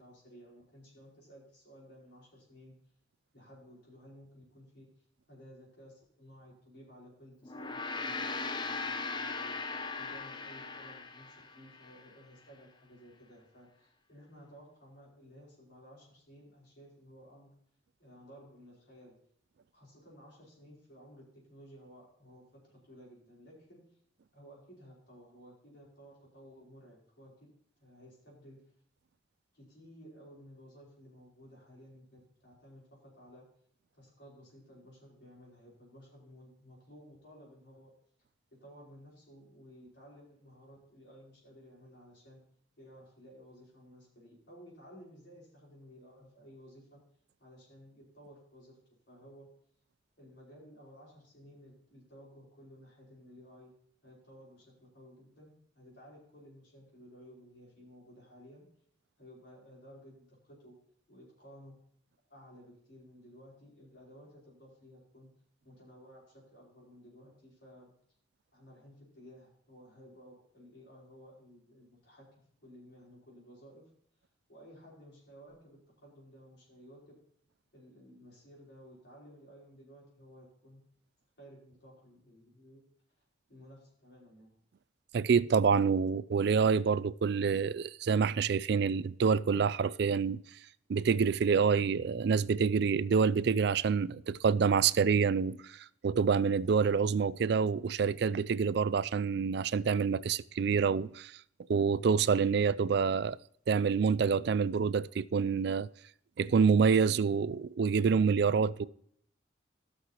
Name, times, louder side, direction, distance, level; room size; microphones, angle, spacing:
voice 1, 0.0-2.8 3.3-4.9 5.3-9.6 10.0-17.5 18.0-19.1 19.7-23.9 24.3-27.5 27.8-28.6 29.5-33.5 33.9-37.9 38.6-42.4 42.8-47.0 47.4-48.8 49.1-49.5 50.2-53.7 54.0-58.7 59.2-60.8 61.1-61.8 62.3-65.3 65.6-67.9 68.5-73.9 74.5-77.2 77.7-80.8 81.4-82.9 83.5-84.5, equal, 60° left, 5.2 m, -55 dB
Gong, 7.4-12.1, left 4 dB, 25° left, 0.6 m, -38 dB
voice 2, 85.1-90.4 90.9-101.3 101.7-103.4 103.7-105.9 106.4-108.9, right 5 dB, 55° right, 0.3 m, -27 dB
18.5 x 6.6 x 2.9 m
head